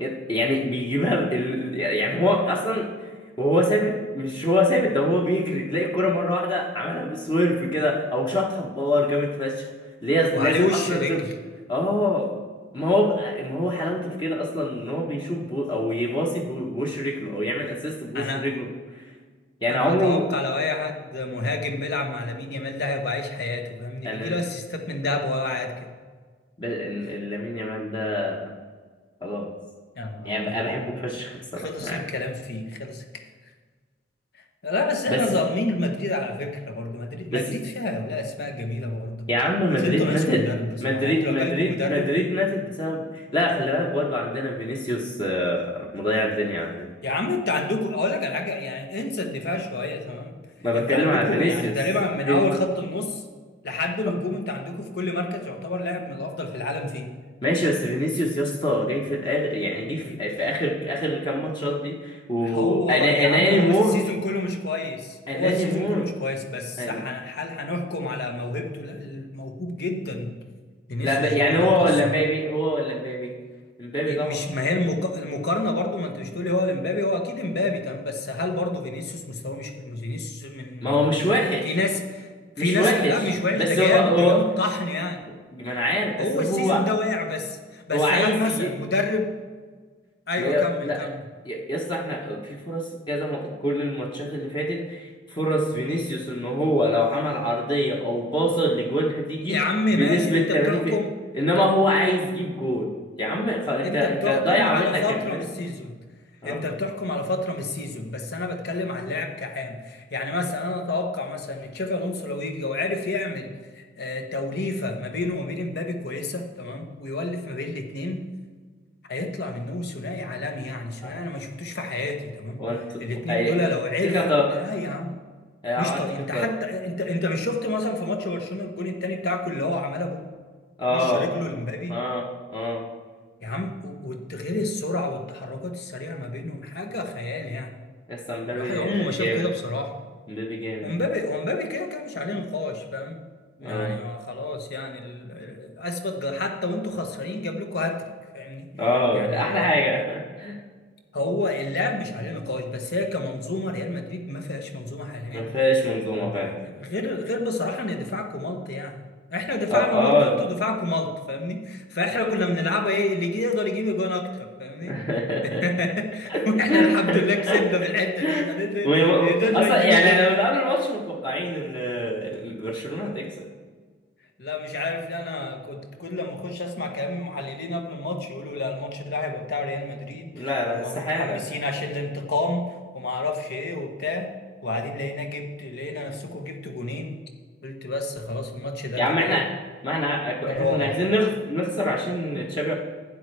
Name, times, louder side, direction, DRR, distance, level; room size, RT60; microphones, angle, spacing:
voice 1, 0.0-2.9 3.4-9.6 10.0-11.2 11.7-12.3 12.7-18.7 19.6-20.2 24.0-24.4 26.6-28.5 29.2-29.5 30.2-32.0 35.1-35.2 37.3-37.4 39.3-40.4 40.8-46.9 50.6-51.7 52.3-52.4 57.4-64.0 65.3-66.1 66.8-67.0 71.0-73.3 73.8-74.4 80.8-81.7 82.6-83.2 83.6-84.4 85.5-86.8 87.9-88.7 90.4-91.1 91.4-99.6 99.9-101.0 101.3-102.9 103.2-105.4 106.4-106.6 121.0-121.1 122.6-123.6 124.0-124.5 125.6-126.0 126.3-126.5 130.8-131.3 131.9-132.8 138.1-139.5 140.3-140.9 143.6-144.0 148.8-150.6 155.3-156.6 159.7-160.3 164.8-165.6 166.3-167.2 167.5-167.6 168.2-168.5 168.8-173.5 180.3-181.4 188.9-189.5 189.8-192.7, left 1 dB, 25° left, -1 dB, 1.0 m, -24 dB
voice 2, 10.3-11.3 18.1-18.5 19.7-25.9 30.0-30.4 31.6-33.3 34.6-39.3 39.8-42.2 47.0-50.4 50.7-53.2 53.6-57.1 60.1-60.4 61.4-61.5 62.4-70.3 70.9-72.1 74.1-81.4 81.6-82.3 82.6-85.2 86.2-89.3 90.3-91.2 99.5-101.1 103.8-105.9 106.4-113.5 113.8-118.2 119.1-122.6 123.0-124.2 124.6-125.2 125.8-130.3 130.9-132.0 133.4-137.7 138.5-139.9 140.8-143.3 143.6-148.7 149.1-149.7 151.1-155.5 156.2-156.3 156.6-159.0 159.3-165.0 165.4-168.9 169.2-170.3 174.4-184.3 184.6-187.2 187.6-189.5 190.5-191.0, left 2 dB, 55° left, 5 dB, 1.0 m, -28 dB
11.5 x 9.4 x 3.3 m, 1.5 s
head